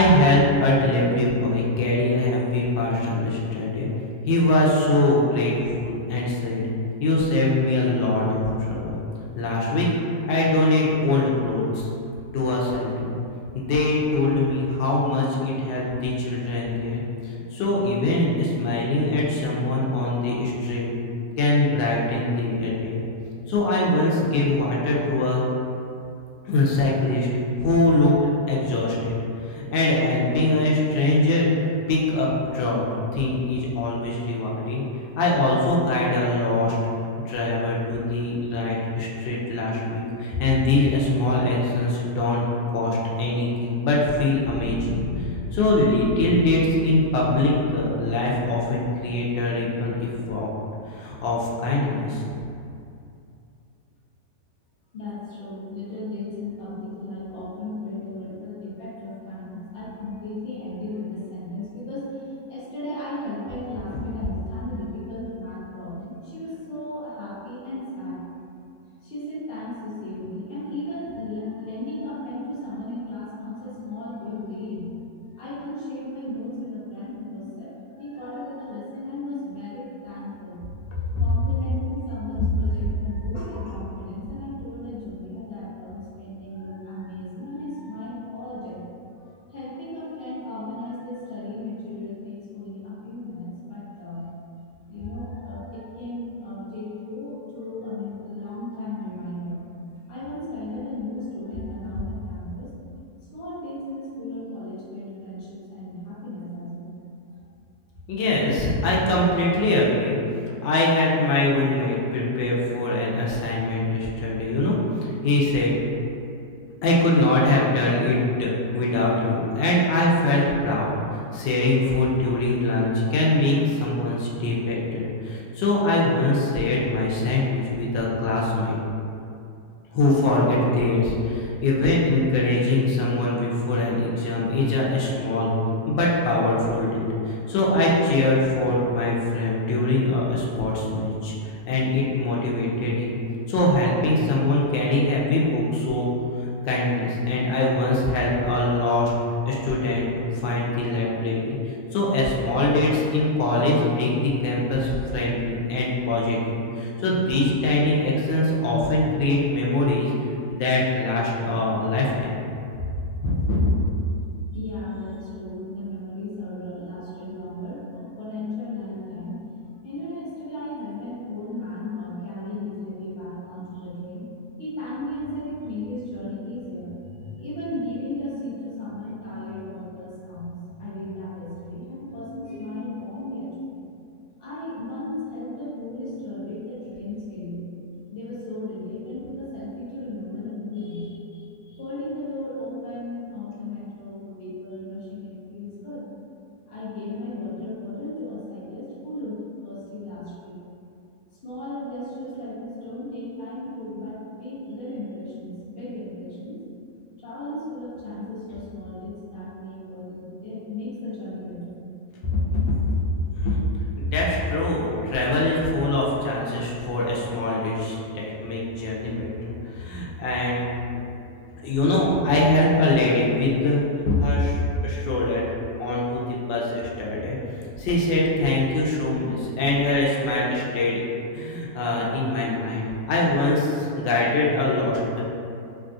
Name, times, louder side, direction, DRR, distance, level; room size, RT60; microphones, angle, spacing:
voice 1, 0.0-3.9 4.3-6.6 7.0-9.0 9.4-9.9 10.2-11.9 12.3-13.2 13.5-20.9 21.4-23.0 23.5-25.4 26.4-27.3 27.6-28.2 28.5-29.2 29.4-32.8 33.1-34.8 35.2-36.8 37.2-42.4 42.7-50.5 50.9-52.2 81.1-81.2 108.1-110.2 110.6-115.7 116.8-128.8 129.9-135.5 135.9-141.3 141.6-143.2 143.5-146.1 146.6-149.1 149.4-160.1 160.5-162.4 163.2-163.7 212.5-212.6 213.4-213.6 214.0-220.6 221.6-225.4 225.8-231.0 231.3-235.2, left 2 dB, 90° left, -4 dB, 1.3 m, -23 dB
sound 1, 44.4-52.8, left 2 dB, 50° right, 1.2 m, -37 dB
voice 2, 54.9-62.2 62.5-68.2 69.0-74.9 75.3-80.6 81.2-88.8 89.2-94.3 94.9-99.6 100.0-102.7 103.3-106.9 164.5-169.4 169.8-174.3 174.6-183.8 184.4-187.7 188.1-196.0 196.7-200.6 201.4-206.6 207.2-211.7, left 1 dB, 50° left, -8 dB, 0.7 m, -35 dB
3.2 x 2.3 x 2.5 m, 2.6 s
omnidirectional pair, 1.9 m